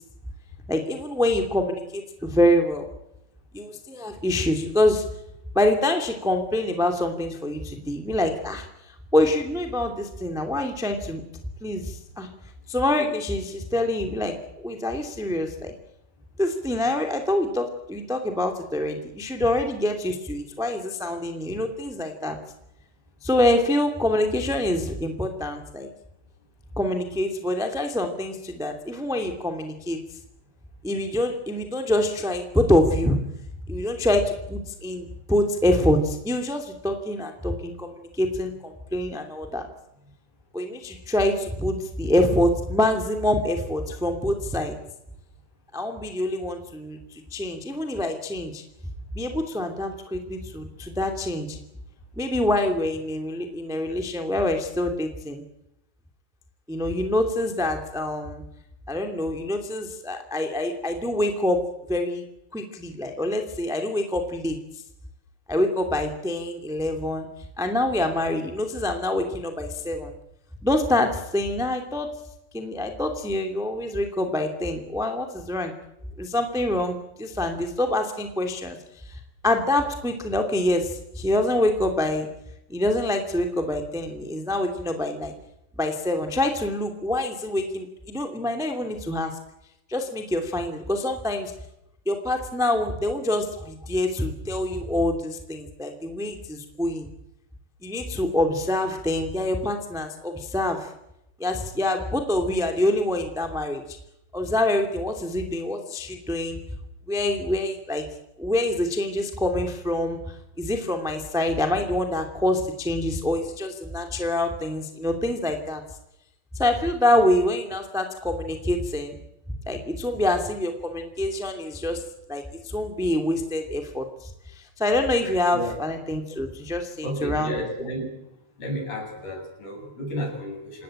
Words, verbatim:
Like even when you communicate very well, you will still have issues because by the time she complain about something for you today, be like, ah, well, you should know about this thing now. Why are you trying to please? Ah, tomorrow again, she's she's telling you, be like, wait, are you serious? Like this thing, I alre- I thought we talked we talked about it already. You should already get used to it. Why is it sounding new? You know, things like that. So I feel communication is important. Like communicate, but there are actually some things to that. Even when you communicate, if you don't if you don't just try both of you, if you don't try to put in both efforts, you just be talking and talking, communicating, complaining and all that. But you need to try to put the effort, maximum effort from both sides. I won't be the only one to to change. Even if I change, be able to adapt quickly to to that change. Maybe while we're in a rela- in a relation where we're still dating, you know, you notice that um I don't know, you notice i i, I do wake up very quickly, like, or let's say I do wake up late. I wake up by ten, eleven, and now we are married. You notice I'm now waking up by seven. Don't start saying, nah, i thought can, I thought you you always wake up by ten. Why, what is wrong? Is something wrong? This and this. Stop asking questions. Adapt quickly. Like, okay, yes, she doesn't wake up by he doesn't like to wake up by ten. He's now waking up by nine, by seven. Try to look, why is he waking? You don't you might not even need to ask. Just make your finding, because sometimes your partner won't- they won't just be there to tell you all these things, like the way it is going. You need to observe them. They are your partners. Observe. Yes, yeah, both of you are the only one in that marriage. Observe everything. What is he doing? What is she doing? Where where like where is the changes coming from? Is it from my side? Am I the one that caused the changes, or is it just the natural things? You know, things like that. So I feel that way when you now start communicating, like it won't be as if your communication is just like it won't be a wasted effort. So I don't know if you have Yeah. anything to, to just say to Okay, round. yes. Let me, let me add to that. You know, looking at communication,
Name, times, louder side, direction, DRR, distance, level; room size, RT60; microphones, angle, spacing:
voice 1, 0.7-2.8 3.5-5.1 5.5-8.7 9.1-11.2 11.6-12.3 12.7-14.4 14.6-15.7 16.4-22.4 23.2-25.9 26.7-30.0 30.8-33.2 33.7-39.7 40.5-44.7 45.7-48.6 49.1-51.6 52.1-55.4 56.7-58.4 58.9-62.2 62.5-64.6 65.5-67.3 67.6-70.1 70.6-72.1 72.5-75.7 76.2-78.8 79.0-82.3 82.7-85.3 85.8-89.4 89.9-91.5 92.0-97.1 97.8-100.9 101.4-104.0 104.3-106.6 107.1-108.0 108.4-115.8 116.5-119.2 119.6-122.0 122.3-127.9, left 1 dB, ahead, 4 dB, 1.4 m, -25 dB
voice 2, 127.0-128.1 128.6-130.8, equal, 60° left, 2 dB, 9.3 m, -32 dB
27.5 x 18.5 x 8.9 m, 0.84 s
omnidirectional pair, 5.0 m